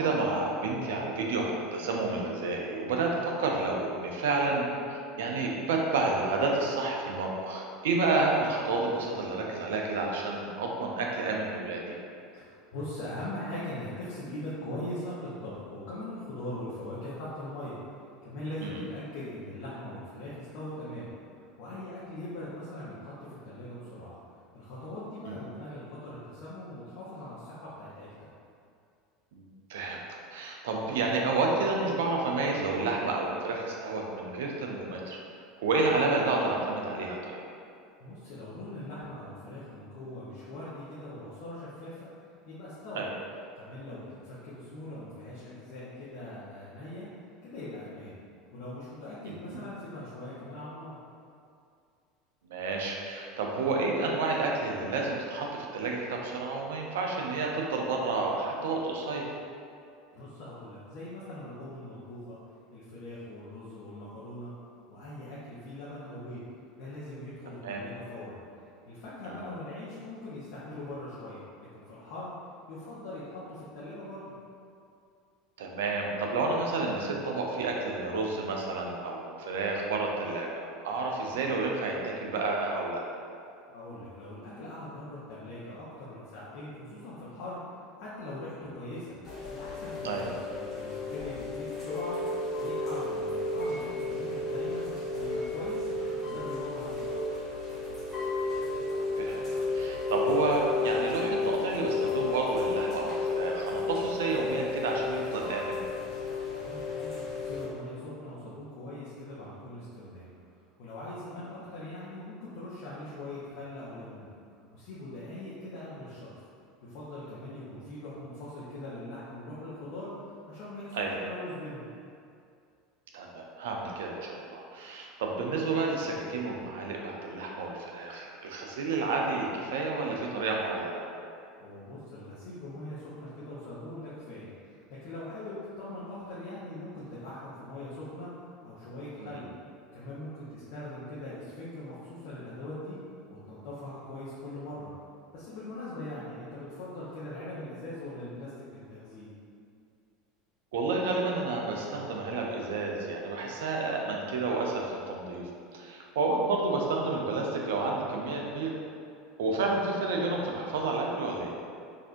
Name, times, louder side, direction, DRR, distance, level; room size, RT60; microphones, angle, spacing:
voice 1, 0.0-11.9 18.6-18.8 25.3-25.4 29.3-35.2 35.6-37.4 42.9-43.1 49.3-49.6 52.5-59.3 67.6-67.8 69.2-69.5 75.6-83.0 90.0-90.3 99.2-99.4 99.7-105.8 120.9-121.2 123.1-131.1 139.2-139.4 150.7-158.7 159.4-161.5, right 3 dB, 65° right, 0 dB, 0.4 m, -30 dB
voice 2, 12.3-17.9 18.2-21.1 21.6-24.1 24.5-28.1 38.0-42.1 42.5-43.0 43.6-47.1 47.4-48.2 48.5-51.0 60.1-62.4 62.7-64.5 64.9-66.4 66.8-68.4 68.9-71.4 71.7-72.3 72.7-74.2 83.7-87.6 88.0-89.1 89.5-92.2 92.6-95.9 96.2-97.2 106.5-110.3 110.8-114.3 114.7-116.3 116.8-121.9 131.6-134.8 135.0-138.3 138.6-139.5 139.9-143.0 143.3-144.9 145.3-149.3, left 1 dB, 50° left, -9 dB, 0.7 m, -41 dB
Chime / Rain, 89.2-107.6, left 3 dB, 20° left, 1.4 m, -32 dB
4.0 x 2.7 x 2.5 m, 2.4 s
figure-of-eight pair, 75°, 0 cm